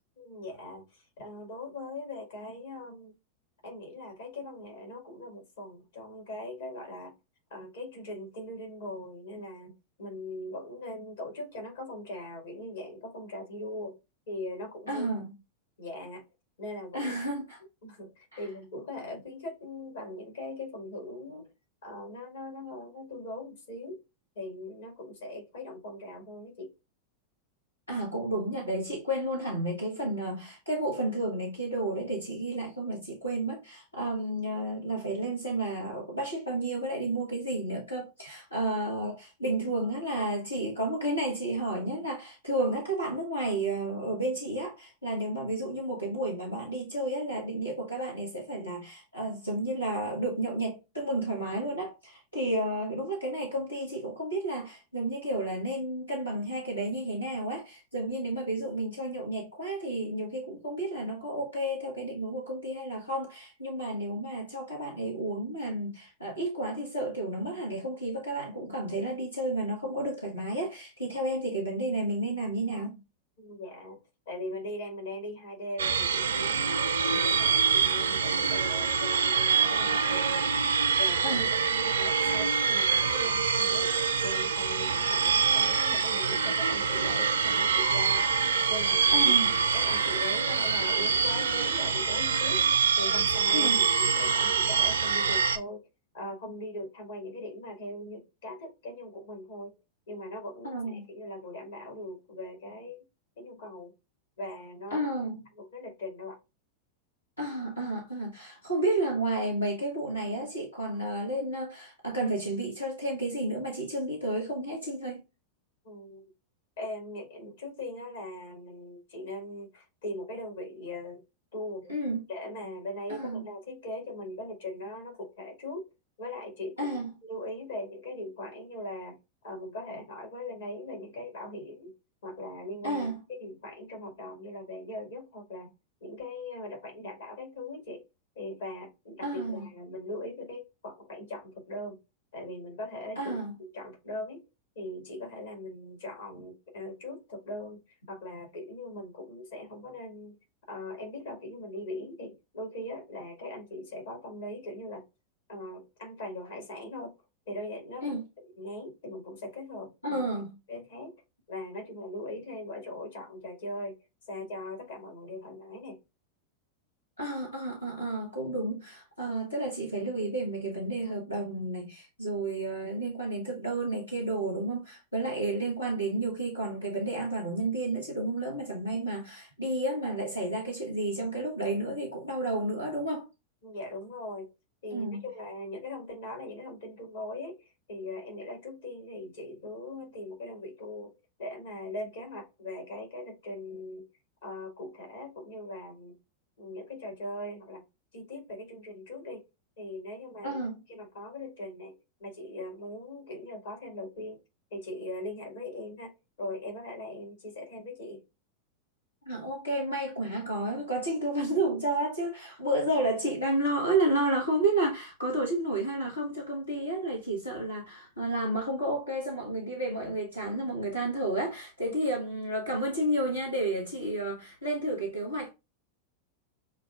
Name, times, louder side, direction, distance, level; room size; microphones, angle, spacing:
voice 1, 0.2-3.1 3.6-7.1 7.5-9.7 10.0-14.0 14.3-15.1 15.8-16.2 16.6-17.2 17.8-21.5 21.8-24.0 24.4-26.7 73.4-74.0 74.3-76.7 77.0-80.5 81.0-83.9 84.2-88.2 88.7-89.3 89.7-92.6 93.0-95.9 96.1-99.8 100.1-103.0 103.4-103.9 104.4-105.1 105.6-106.4 115.8-116.2 116.8-121.2 121.5-121.9 122.3-125.9 126.2-129.2 129.4-131.9 132.2-135.7 136.0-138.0 138.4-142.0 142.3-144.5 144.8-147.8 148.1-150.4 150.7-155.1 155.5-157.2 157.5-160.2 160.7-161.2 161.5-164.0 164.3-166.0 183.6-184.5 184.8-194.1 194.4-196.2 196.6-197.8 198.1-199.4 199.8-200.6 200.9-201.9 202.2-204.4 204.7-208.2 221.9-222.0, left 1 dB, 60° left, 1.9 m, -40 dB
voice 2, 14.9-15.4 16.9-17.6 18.3-18.4 27.9-73.0 81.2-81.5 89.1-89.5 93.5-93.8 100.6-101.0 104.9-105.4 107.4-115.2 121.9-122.2 123.1-123.4 126.8-127.1 132.8-133.2 139.2-139.7 143.1-143.5 158.0-158.2 160.0-160.6 167.2-183.3 184.9-185.2 200.4-200.8 209.3-225.5, right 1 dB, 85° left, 1.3 m, -31 dB
sound 1, 75.8-95.6, right 6 dB, 70° right, 0.5 m, -25 dB
7.1 x 2.5 x 2.4 m
figure-of-eight pair, 90°, 0 cm